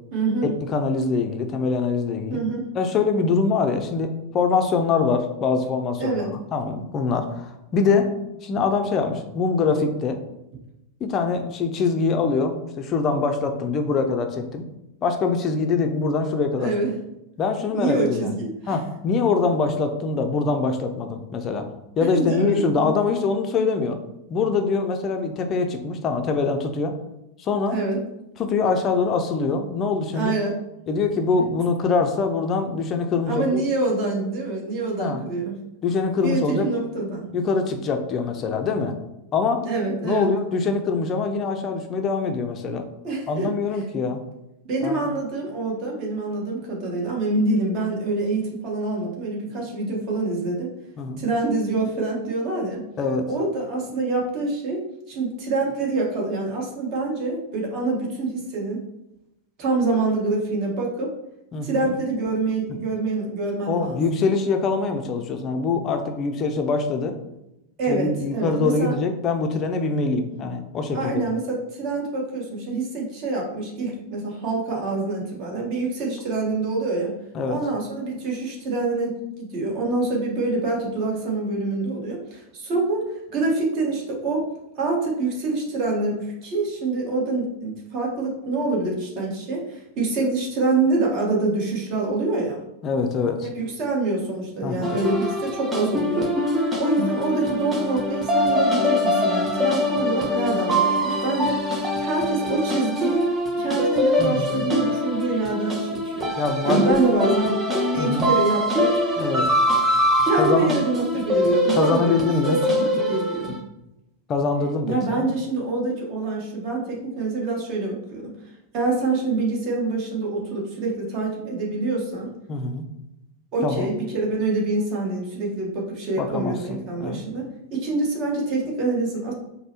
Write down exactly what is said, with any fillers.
Hı hı. Teknik analizle ilgili, temel analizle Hı ilgili. hı. Ya şöyle bir durum var ya, şimdi formasyonlar var, bazı formasyonlar Evet. var. Tamam, bunlar. Bir de şimdi adam şey yapmış, mum grafikte bir tane şey çizgiyi alıyor. İşte şuradan başlattım diyor, buraya kadar çektim. Başka bir çizgiyi de diyor ki buradan şuraya kadar Evet. çektim. Ben şunu Niye merak o ediyorum yani. çizgi? Ha, niye oradan başlattın da buradan başlatmadın mesela? Ya da işte Değil niye mi? şurada? Adam hiç onu söylemiyor. Burada diyor mesela bir tepeye çıkmış. Tamam, tepeden tutuyor. Sonra Evet. tutuyor, aşağı doğru asılıyor. Ne oldu şimdi? Aynen. E diyor ki bu bunu kırarsa buradan düşeni kırmış Ama olur. niye odan değil mi? Niye odan Ha, kırıyor? düşeni Bir kırmış olacak. öteki noktadan. Yukarı çıkacak diyor mesela, değil mi? Ama Evet, ne evet. oluyor? Düşeni kırmış ama yine aşağı düşmeye devam ediyor mesela. Anlamıyorum ki ya. Benim Ha, anladığım orada, benim anladığım kadarıyla ama emin değilim. Ben öyle eğitim falan almadım. Öyle birkaç video falan izledim. hı hı. Trend is your friend diyorlar ya. Evet. Orada aslında yaptığı şey, şimdi trendleri yakalıyor. Yani aslında bence böyle ana bütün hissenin tam zamanlı grafiğine bakıp Hı hı. trendleri görmeyi, görmeyi, görmen O lazım. yükselişi yakalamaya mı çalışıyorsun? Yani bu artık bir yükselişe başladı ve Evet, yukarı evet. doğru Mesela gidecek. Ben bu trene binmeliyim. Yani o şekilde aynen, mi? mesela trend bakıyorsun, işte hisse şey yapmış ilk, mesela halka ağzından itibaren bir yükseliş trendinde oluyor ya, Evet. ondan sonra bir düşüş trendine gidiyor, ondan sonra bir böyle belki duraksama bölümünde oluyor, sonra grafikten işte o artık yükseliş trendi ki şimdi orada farklılık ne olabilir kişiden kişiye, yükseliş trendinde de arada düşüşler oluyor ya, Evet, evet. hep yükselmiyor sonuçta, yani Aha. öyle bir hisse çok az oluyor. O yüzden oradaki doğru noktayı sen bulabilecek misin? Yani trend tam olarak nereden başlamış? Bence herkes o çizgiyi kendine göre başladığını düşündüğü yerden çekiyor. Ya Yani ben de bazen bir iki kere yaptım. evet. Kendime Kazan göre bir nokta belirliyordum. Sonra kazanabildin mi? basit gibi geliyor. Kazandırdın Ya peki sen? bence şimdi oradaki olay şu. Ben teknik analize biraz şöyle bakıyorum. Eğer sen şimdi bilgisayarın başında oturup sürekli takip edebiliyorsan, Hı hı. okey, Tamam. bir kere ben öyle bir insan değilim. Sürekli bakıp şey yapamıyorum Bakamazsın. ekran Evet. başında. İkincisi, bence teknik analizin as-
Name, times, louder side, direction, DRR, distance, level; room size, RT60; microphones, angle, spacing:
voice 1, 0.1-0.5 2.3-2.6 6.0-6.3 16.6-16.9 17.7-18.8 22.1-22.9 27.7-28.0 30.1-30.5 33.3-35.5 36.2-37.3 39.7-40.3 43.0-43.5 44.6-50.7 51.2-52.8 53.2-54.8 55.1-58.8 59.6-61.1 61.6-64.0 67.8-68.9 70.9-77.1 77.5-84.5 84.8-92.6 93.4-96.3 96.8-101.6 102.0-103.2 103.5-106.3 106.6-107.6 107.9-108.9 110.2-113.5 114.8-118.3 118.7-122.3 123.5-129.3, right 3 dB, 40° right, -2 dB, 1.2 m, -26 dB
voice 2, 0.7-2.4 2.7-8.1 8.4-10.2 11.0-14.6 15.0-16.7 17.4-18.3 18.7-21.6 22.0-24.0 24.3-26.9 27.4-27.8 28.4-30.4 30.9-33.6 35.0-35.2 35.8-36.7 37.3-38.9 39.3-39.7 40.0-42.8 43.3-44.2 44.8-45.1 51.0-51.2 53.0-53.3 61.5-62.0 63.7-67.1 67.9-71.3 77.3-77.6 92.8-93.5 94.6-94.9 104.2-104.7 106.4-107.0 108.0-108.3 109.2-109.5 110.4-110.7 111.8-112.6 114.3-115.3 122.5-122.8 123.6-123.9 126.2-127.2, left 4 dB, 30° left, 6 dB, 0.5 m, -24 dB
sound 1, 94.8-113.6, equal, 15° right, 0.6 m, -23 dB
5.2 x 2.1 x 2.8 m, 0.88 s
figure-of-eight pair, 90°, 0 cm